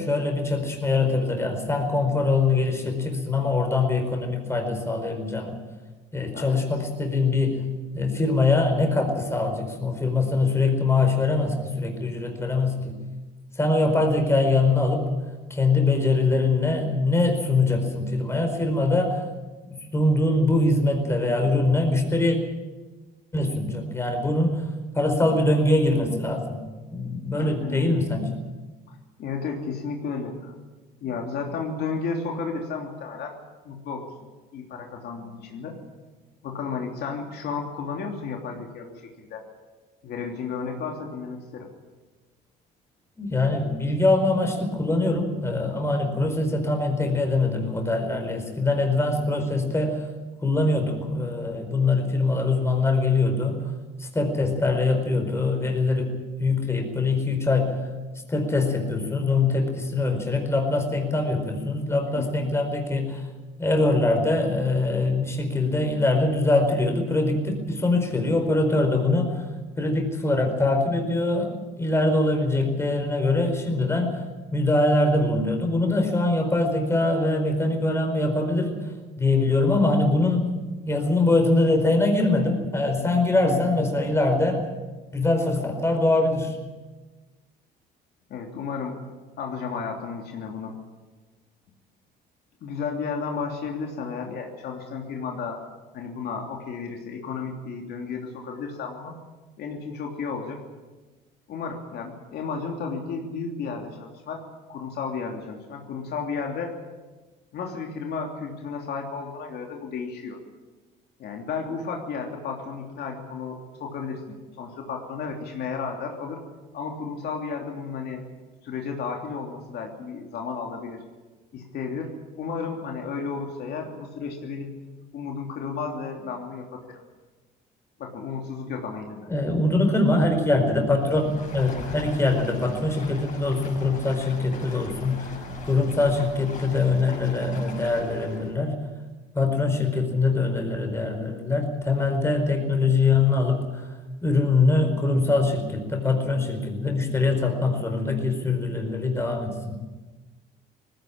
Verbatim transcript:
şöyle bir çatışma yaratabilir. Yani sen konfor alanını geliştireceksin ama oradan bir ekonomik fayda sağlayabileceğin, e, çalışmak istediğin bir e, firmaya ne katkı sağlayacaksın? O firma sana sürekli maaş veremez ki, sürekli ücret veremez ki. Sen o yapay zekayı yanına alıp kendi becerilerinle ne sunacaksın firmaya? Firmada sunduğun bu hizmetle veya ürünle müşteriye ne sunacak? Yani bunun parasal bir döngüye girmesi lazım. Böyle değil mi sence? Evet, evet, kesinlikle öyle. Ya zaten bu döngüye sokabilirsen muhtemelen mutlu olursun. İyi para kazandığın için de. Bakalım hani sen şu an kullanıyor musun yapay zeka bu şekilde? Verebileceğin bir örnek varsa dinlemek isterim. Yani bilgi alma amaçlı kullanıyorum ee, ama hani prosese tam entegre edemedim modellerle. Eskiden Advanced Process'te kullanıyorduk. Ee, bunları firmalar, uzmanlar geliyordu. Step testlerle yapıyordu. Verileri yükleyip böyle iki üç ay step test yapıyorsunuz. Onun tepkisini ölçerek Laplace denklem yapıyorsunuz. Laplace denklemdeki error'ler de e, bir şekilde ileride düzeltiliyordu. Prediktif bir sonuç veriyor. Operatör de bunu prediktif olarak takip ediyor. İleride olabilecek değerine göre şimdiden müdahalelerde bulunuyordu. Bunu da şu an yapay zeka ve mekanik öğrenme yapabilir diyebiliyorum ama hani bunun yazılım boyutunda detayına girmedim. Ee, sen girersen mesela ileride güzel fırsatlar doğabilir. Evet, umarım alacağım hayatımın içine bunu. Güzel bir yerden başlayabilirsem eğer, yani çalıştığım firmada hani buna okey verirse, ekonomik bir döngüye de sokabilirsem bunu benim için çok iyi olacak. Umarım. Yani amacım tabii ki büyük bir yerde çalışmak, kurumsal bir yerde çalışmak. Kurumsal bir yerde nasıl bir firma kültürüne sahip olduğuna göre de bu değişiyor. Yani belki ufak bir yerde patronu ikna edip bunu sokabilirsin. Sonuçta patron evet işime yarar der, alır. Ama kurumsal bir yerde bunun hani sürece dahil olması belki bir zaman alabilir, isteyebilir. Umarım hani öyle olursa eğer bu süreçte benim umudum kırılmaz ve ben bunu yapabilirim. Bakın umutsuzluk yok ama yine. E, umudunu kırma. Her iki yerde de patron, evet, her iki yerde de patron şirketinde olsun, kurumsal şirkette de olsun. Kurumsal şirkette de önerilere değer verebilirler. Patron şirketinde de önerilere değer verebilirler. Temelde teknolojiyi yanına alıp ürününü kurumsal şirkette, patron şirketinde müşteriye satmak zorunda ki sürdürülebilirliği devam etsin.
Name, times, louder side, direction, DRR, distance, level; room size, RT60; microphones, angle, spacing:
voice 1, 0.0-5.6 6.1-7.6 7.9-13.0 13.6-15.1 15.5-19.2 19.7-22.4 23.3-24.6 24.9-26.6 26.9-28.4 43.2-50.1 50.4-53.7 54.0-56.1 56.4-57.8 58.3-63.2 63.6-69.4 69.8-74.2 74.5-78.8 79.2-80.5 80.8-84.6 85.1-86.6 129.3-135.4 135.6-138.8 139.3-143.8 144.2-149.8, left 2 dB, 15° left, 3 dB, 4.7 m, -23 dB
voice 2, 6.3-6.6 27.3-28.0 28.9-30.5 31.0-33.4 33.6-34.1 34.5-35.8 36.4-39.4 40.0-41.7 49.0-49.2 62.2-62.6 83.5-83.8 88.3-89.0 89.4-90.7 92.6-95.6 95.9-99.2 99.6-100.6 101.5-104.4 104.7-106.7 107.5-110.4 111.2-116.4 116.7-118.2 118.6-121.0 121.5-122.1 122.4-124.8 125.1-127.0 128.0-129.3, left 5 dB, 60° left, 1 dB, 3.1 m, -33 dB
Stream, 131.0-138.5, left 3 dB, 40° left, 6.7 m, -40 dB
19.0 x 16.5 x 8.8 m, 1.2 s
cardioid pair, 115°, 19 cm